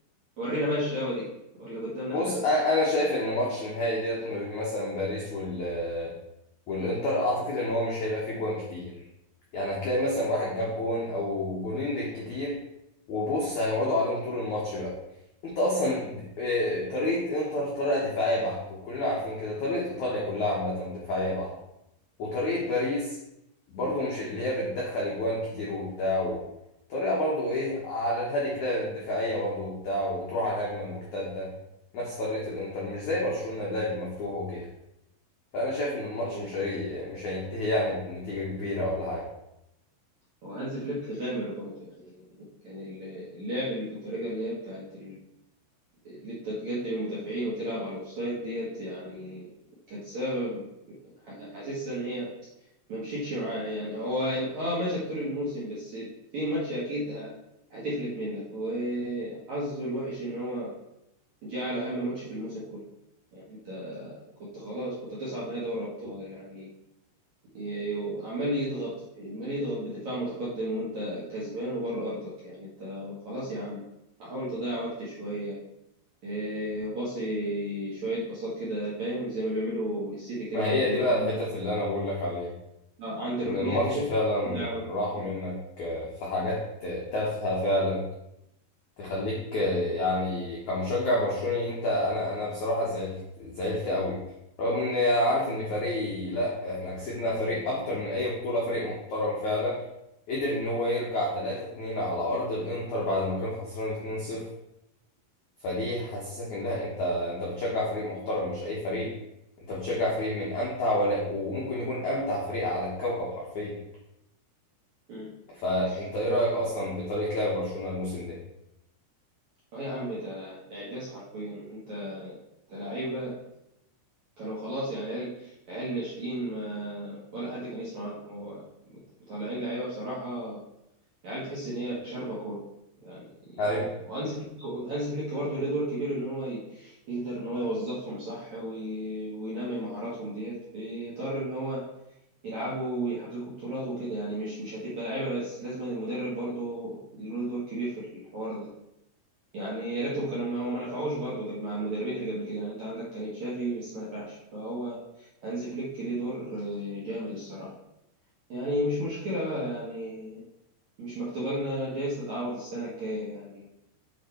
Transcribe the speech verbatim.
ورينا بقى الشقاوة دي واللي قدامنا بص، أ- حلو. انا شايف ان ماتش النهائي ديت م- مثلا باريس وال والانتر، اعتقد ان هو مش هيبقى فيه جوان كتير. يعني هتلاقي مثلا واحد جاب جون او جونين بالكتير، وبص هيقعدوا عليهم طول الماتش بقى. انت اصلا آه، طريقة انتر طريقة دفاعية بحت، وكلنا عارفين كده. طريقة ايطاليا كلها عامة دفاعية بحت. وطريقة باريس برضو مش اللي هي بتدخل اجوان كتير وبتاع و- طريقة برضو ايه على الهادي كده، دفاعية برضو وبتاع، وتروح على الهجمة المرتدة. نفس طريقة الانتر، مش زي برشلونة اللعب مفتوح وكده. فانا شايف ان الماتش مش هي... مش هينتهي يعني بنتيجة كبيرة ولا حاجة. وهانز فليك غامر برضه يعني. كان اللعب بالطريقة اللي هي بتاعت ال... اللي انت تقدم المدافعين وتلعب على الاوفسايد ديت يعني. كانت سبب، ح- حاسس ان هي ما مشيتش معاه يعني. هو اه مشى طول الموسم، بس في ماتش اكيد ه- هتفلت منك. وحظه الوحش ان هو جه على اهم ماتش في الموسم كله. يعني انت كنت خلاص كنت تصعد نهائي دوري ابطال يعني. ي- عمال يضغط عمال يضغط بدفاع متقدم وانت كسبان وبره ارضك. يعني انت خلاص يا عم، حاول تضيع وقت شويه. إيه، باصي شويه باصات كده، فاهم؟ زي ما بيعملوا السيتي كده ما هي دي بقى بيعملوا الحتت اللي انا بقول لك عليها. عند ان الركنيه الماتش كده، فعلا ضيع وقت. راح منك في حاجات تافهة فعلا، تخليك يعني كمشجع برشلوني. انت انا انا بصراحة زعلت زعلت قوي. رغم ان عارف ان فريقي، لا احنا كسبنا فريق اكتر من اي بطولة، فريق محترم فعلا. قدر ان هو يرجع تلاتة اتنين على ارض الانتر بعد ما كان خسران اتنين صفر. فدي حسسك ان لا، انت انت بتشجع فريق محترم مش اي فريق. انت بتشجع فريق من امتع، ولا وممكن يكون امتع فريق على الكوكب حرفيا. مم. فانت ايه رأيك اصلا بطريقة لعب برشلونة الموسم ده؟ اه يا عم، ده اعجاز حرفيا. انت ده لعيبه كانوا خلاص يعني. عيال عيال ناشئين، ما ولا حد كان يسمع عنهم. هو طالعين لعيبه بصراحه. عيال تحس ان هي شاربه كوره يعني. ايوه. وهانز فليك هانز فليك برضه له دور كبير ان هو ي- يقدر ان هو يوظفهم صح وي... وينمي مهاراتهم ديت في اطار ان هو يلعبوا ويحققوا بطولات وكده يعني. مش مش هتبقى لعيبه بس، لازم المدرب برضه له دور كبير في الحوار ده. يعني يا ريتهم كانوا ما ما نفعوش برضه قبل مع المدربين اللي قبل كده يعني. انت عندك كان تشافي بس ما نفعش، فهو هانز فليك ليه دور آه، جامد الصراحه. يعني مش مشكله بقى يعني، مش مكتوبه لنا، جايز تتعوض السنه الجايه يعني.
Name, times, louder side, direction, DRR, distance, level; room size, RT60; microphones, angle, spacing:
voice 1, 0.4-1.3 1.6-2.5 36.1-36.4 40.4-45.2 46.0-49.5 49.9-50.6 50.9-51.0 51.2-52.3 52.9-57.3 57.7-60.7 61.4-62.8 63.3-66.7 67.5-73.8 74.2-75.6 76.2-81.3 83.0-84.1 84.5-84.8 85.1-85.2 115.1-115.3 116.3-116.4 119.7-122.4 122.7-123.3 124.4-128.6 129.3-130.6 131.2-132.6 133.0-133.2 133.7-141.9 142.4-148.7 149.5-155.0 155.4-157.7 158.5-160.4 161.0-163.7, right 1 dB, 60° right, -7 dB, 1.9 m, -33 dB
voice 2, 2.1-6.1 6.7-8.9 9.5-12.5 13.1-14.9 15.4-21.5 22.2-23.2 23.7-26.4 26.9-31.5 31.9-34.7 35.5-39.2 80.5-82.5 83.5-88.0 89.0-94.2 94.6-99.8 100.3-104.4 105.6-109.1 109.7-113.7 115.5-118.4 133.6-133.9, left 1 dB, 85° left, -5 dB, 1.6 m, -29 dB
8.1 x 4.8 x 4.5 m, 0.87 s
omnidirectional pair, 5.6 m